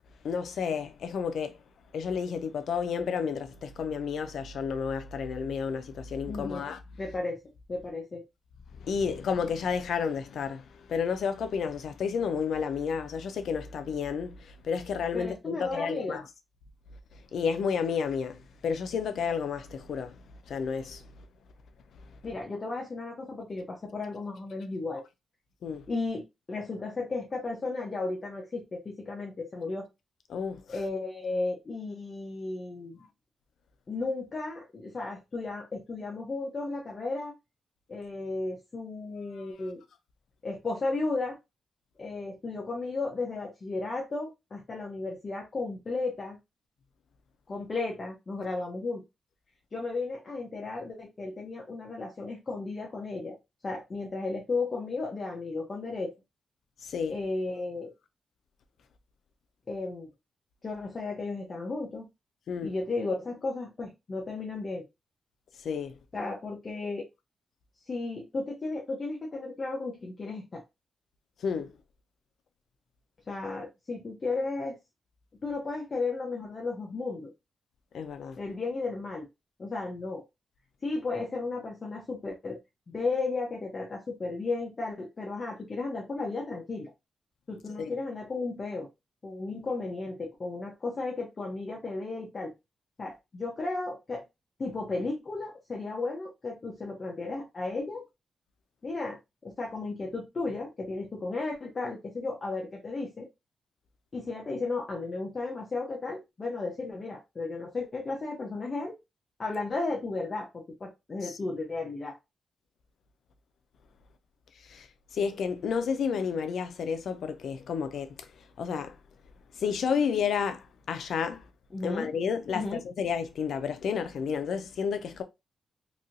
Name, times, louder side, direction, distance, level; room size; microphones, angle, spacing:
voice 1, 0.2-1.6 1.9-6.8 8.8-16.2 17.3-20.2 20.5-21.0 25.6-25.8 30.3-30.6 39.4-39.5 56.8-57.1 62.5-62.7 65.6-65.9 71.4-71.7 77.9-78.4 87.8-87.9 111.2-111.3 114.6-114.9 115.1-118.3 118.6-118.9 119.6-121.4 121.8-125.2, left 6 dB, 80° left, 0.4 m, -31 dB
voice 2, 6.3-6.6 7.0-7.4 7.7-8.2 15.1-16.2 22.2-25.0 25.9-29.9 30.7-33.0 33.9-37.3 37.9-39.8 40.4-41.4 42.0-46.4 47.5-49.0 49.7-53.4 53.6-56.1 57.1-57.9 59.7-60.1 60.6-62.1 62.6-64.8 66.1-67.1 67.9-70.6 73.3-74.8 75.4-77.3 78.4-79.3 79.6-80.2 80.8-82.6 82.9-86.9 87.5-88.9 89.2-92.5 93.0-94.2 94.6-98.0 98.8-103.3 104.1-109.0 109.4-112.2 121.7-122.1 122.5-122.8, left 3 dB, 40° left, 0.7 m, -34 dB
3.0 x 2.7 x 2.5 m
cardioid pair, 100°, 0 cm